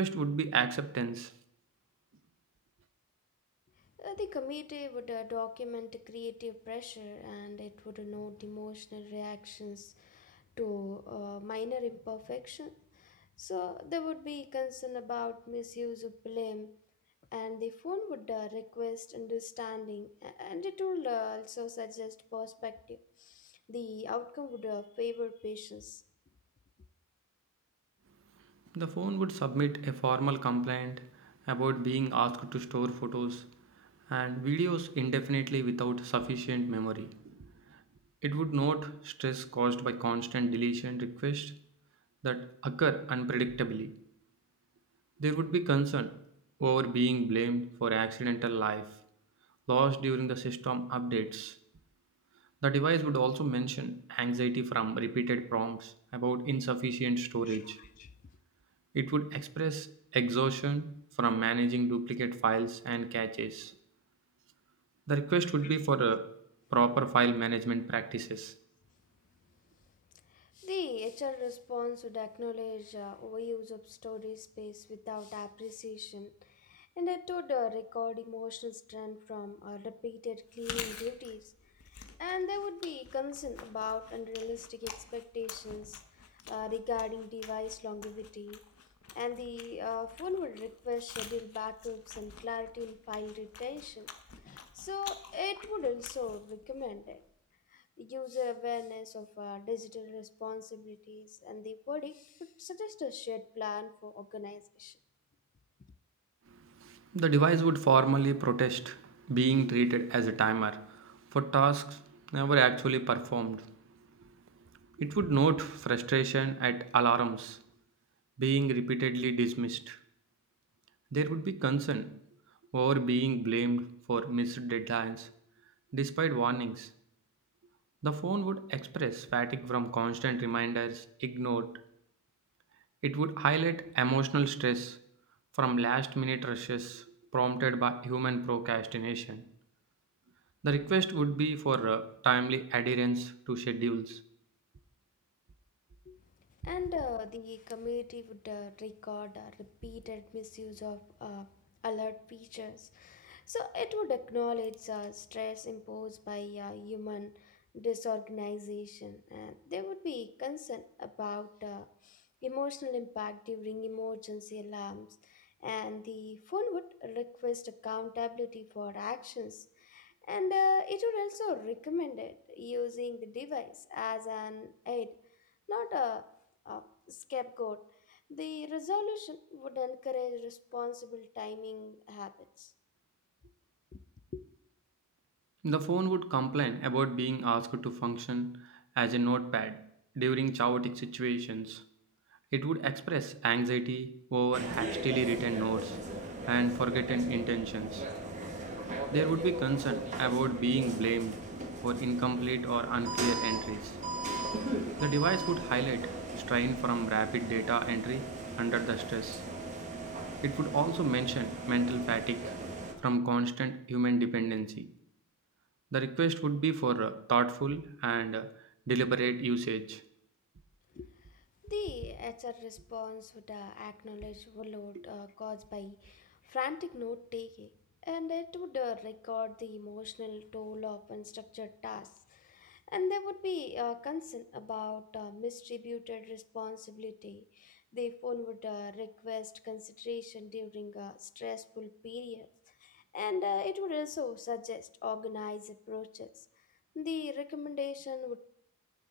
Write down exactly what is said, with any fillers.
First would be acceptance. Uh, the committee would uh, document creative pressure and it would note emotional reactions to uh, minor imperfection. So there would be concern about misuse of blame, and the phone would uh, request understanding, a- and it would uh, also suggest perspective. The outcome would uh, favor patience. The phone would submit a formal complaint about being asked to store photos and videos indefinitely without sufficient memory. It would note stress caused by constant deletion requests that occur unpredictably. There would be concern over being blamed for accidental life lost during the system updates. The device would also mention anxiety from repeated prompts about insufficient storage. It would express exhaustion from managing duplicate files and caches. The request would be for uh, proper file management practices. The H R response would acknowledge uh, overuse of storage space without appreciation, and it would uh, record emotional strength from uh, repeated cleaning duties. And there would be concern about unrealistic expectations uh, regarding device longevity. And the uh, phone would request scheduled backups and clarity in file retention. So it would also recommend it user awareness of uh, digital responsibilities, and the verdict would suggest a shared plan for organization. The device would formally protest being treated as a timer for tasks never actually performed. It would note frustration at alarms being repeatedly dismissed. There would be concern over being blamed for missed deadlines despite warnings. The phone would express fatigue from constant reminders ignored. It would highlight emotional stress from last minute rushes prompted by human procrastination. The request would be for uh, timely adherence to schedules. And uh, the committee would uh, record uh, repeated misuse of uh, alert features. So it would acknowledge uh, stress imposed by uh, human disorganization, and there would be concern about uh, emotional impact during emergency alarms. And the phone would request accountability for actions, and uh, it would also recommend it using the device as an aid, not a, a scapegoat. The resolution would encourage responsible timing habits. The phone would complain about being asked to function as a notepad during chaotic situations. It would express anxiety over hastily written notes and forgotten intentions. There would be concern about being blamed for incomplete or unclear entries. The device would highlight strain from rapid data entry under the stress. It would also mention mental fatigue from constant human dependency. The request would be for uh, thoughtful and uh, deliberate usage. The H R response would uh, acknowledge overload uh, caused by frantic note taking, and it would uh, record the emotional toll of unstructured tasks. And there would be uh, concern about uh, misdistributed responsibility. The phone would uh, request consideration during uh, stressful periods, and uh, it would also suggest organized approaches. The recommendation would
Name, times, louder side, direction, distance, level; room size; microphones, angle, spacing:
voice 1, 0.0-1.3 28.7-31.1 31.5-33.5 34.1-37.4 38.2-41.6 42.2-44.0 45.2-46.2 46.6-49.0 49.7-51.5 52.6-57.8 58.9-63.7 65.1-66.3 66.7-68.5 106.8-112.0 112.3-113.7 115.0-117.6 118.4-120.0 121.1-122.2 122.7-125.3 125.9-126.9 128.0-131.8 133.0-135.0 135.6-137.0 137.3-139.4 140.6-144.2 185.6-188.6 189.0-189.9 190.2-191.8 192.5-196.0 196.5-198.1 199.1-201.4 201.8-204.0 205.0-206.1 206.5-208.3 208.6-209.4 210.4-212.5 213.0-214.9 215.9-218.5 218.9-220.0, right 5 dB, 60° right, 0.5 m, -30 dB
voice 2, 4.0-16.7 17.3-26.0 57.5-58.1 65.6-65.7 70.3-76.3 76.7-81.5 82.2-86.0 86.5-88.6 89.2-94.1 94.4-97.2 97.7-104.9 146.1-146.2 146.6-151.5 151.8-175.1 175.7-176.2 176.7-177.8 178.1-182.3 182.6-182.7 184.3-184.4 220.9-221.1 221.6-227.7 228.1-242.5 242.8-246.3 247.0-248.4, left 6 dB, 35° left, 0.4 m, -38 dB
Chewing mastication, 80.4-97.3, left 7 dB, 90° left, 0.8 m, -49 dB
sound 1, 194.5-212.9, right 2 dB, 35° right, 1.3 m, -38 dB
16.0 x 6.3 x 3.8 m
head